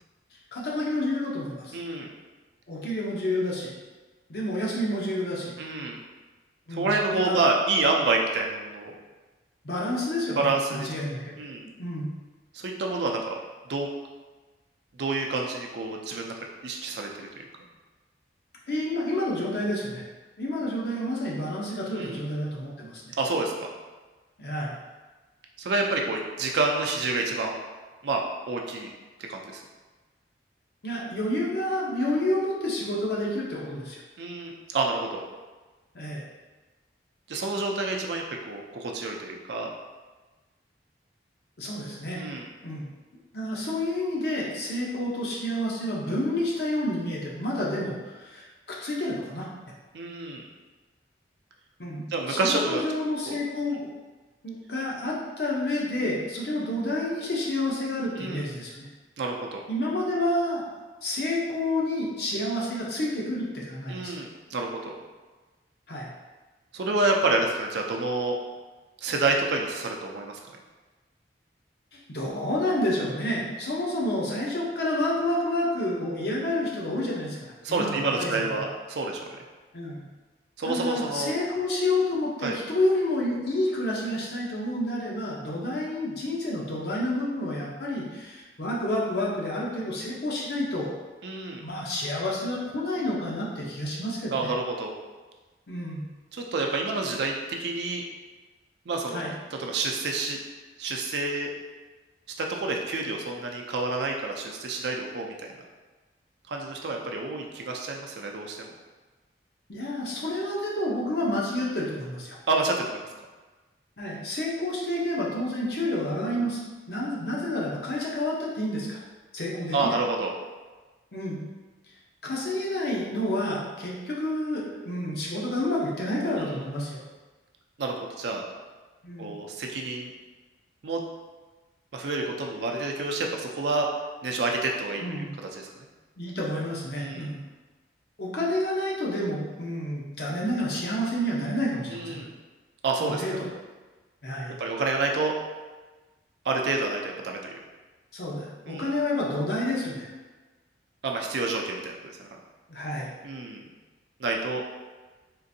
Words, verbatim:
肩書きも重要だと思います。うん、お給料も重要だし、でもお休みも重要だし、うん、それのもうまあいい塩梅みたいなのバランスですよね。バランスですよね。うんうん、そういったものはなんかどうどういう感じにこう自分の中で意識されているというか。えー、今, 今の状態ですよね。今の状態がまさにバランスが取れた状態だと思ってますね。あ、そうですか。はい。それはやっぱりこう時間の比重が一番まあ大きいって感じです。いや、余裕が余裕を持って仕事ができるってことですよ。うん。あ、なるほど。ええー。じゃあその状態が一番やっぱりこう心地よいというか。そうですね。うん。うんだからそういう意味で成功と幸せは分離したように見えてる。まだでもくっついてるのかな。うん。うん、だから昔はの成功があった上でそれを土台にして幸せがあるっていうイメージですよね。うん、なるほど。今までは成功に幸せがついてくるって考えです。うん、なるほど。はい。それはやっぱりあれですかね。じゃあどの世代とかに刺さると思いますかね。どうなんでしょうね。そもそも最初からワークワークワークを嫌がる人が多いじゃないですか。そうですね、今の時代はそうでしょうね。うん、そもそもその成功しようと思って、はい、人よりもいい暮らしがしたいと思うんであれば、土台、人生の土台の部分はやっぱりワークワークワークである程度成功しないと、うん、まあ幸せは来ないのかなって気がしますけどね。あ、なるほど。うん、ちょっとやっぱ今の時代的に、まあその、はい、例えば出世し、出世したところで給料そんなに変わらないから出世しないでおこうみたいな感じの人がやっぱり多い気がしちゃいますよね、どうしても。いやー、それはでも僕は間違ってると思いますよ。あ、間違ってると思いますか。はい、成功していけば当然給料が上がります。な、なぜならば会社変わったっていいんですから、成功できない。あ、なるほど。うん。稼げないのは結局、うん、仕事がうまくいってないからだと思いますよ。なるほど。じゃあ、うん、こう責任もまあ、増えることもある程度許容してやっぱそこは年収を上げていった方がいいという形ですね。うん、いいと思いますね。うん、お金がないとでも、うん、残念ながら幸せにはなれないかもしれません。うん、あ、そうですね。やっぱりお金がないとある程度はないとやっぱダメという。そうだ。お金はやっぱ土台ですよね。あ、まあ必要条件みたいなことですよね。はい。うん。ないと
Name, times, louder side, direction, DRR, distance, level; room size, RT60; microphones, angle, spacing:
voice 1, 0.5-1.8 2.7-3.7 4.3-5.5 6.7-7.4 9.6-11.3 11.8-12.1 18.7-20.0 20.4-23.0 24.4-24.7 30.8-34.0 35.9-36.2 41.6-42.2 42.6-42.9 43.3-49.5 51.8-53.9 54.4-58.9 59.7-60.6 61.0-64.2 65.9-66.1 72.1-77.4 77.7-78.7 79.7-80.0 80.6-90.9 91.6-94.3 95.7-96.0 99.1-99.3 109.7-112.4 114.0-116.6 116.9-119.0 119.3-119.9 121.1-121.4 122.2-127.0 129.0-129.3 135.0-135.3 136.2-137.4 138.2-142.2 143.0-143.5 144.2-144.5 148.1-150.1 152.7-153.1, left 1 dB, 60° left, -4 dB, 0.7 m, -29 dB
voice 2, 1.7-2.1 5.6-6.0 6.7-8.9 10.4-10.9 11.4-11.6 12.5-13.4 13.7-13.9 15.0-17.3 22.0-22.2 23.2-23.7 25.6-27.5 28.0-28.9 29.3-29.6 34.2-35.2 37.3-39.7 42.1-42.5 49.9-50.4 52.1-52.8 53.3-53.4 58.2-58.5 59.2-59.6 63.9-64.9 66.7-68.4 69.0-70.4 77.6-79.4 80.6-81.3 82.4-82.5 91.2-91.6 94.3-94.9 96.3-98.0 98.9-99.2 99.5-100.4 100.8-101.5 102.4-105.5 106.5-108.7 112.5-113.1 119.7-120.3 126.3-126.5 127.8-128.4 129.2-130.1 130.8-131.0 131.9-133.9 134.2-135.9 136.9-137.3 141.9-142.3 142.8-143.2 144.5-145.3 146.4-147.6 148.7-148.9 151.0-152.4 153.2-153.6 154.2-154.6, right 3 dB, 75° right, 1 dB, 0.5 m, -28 dB
3.7 x 2.5 x 2.7 m, 1.2 s
head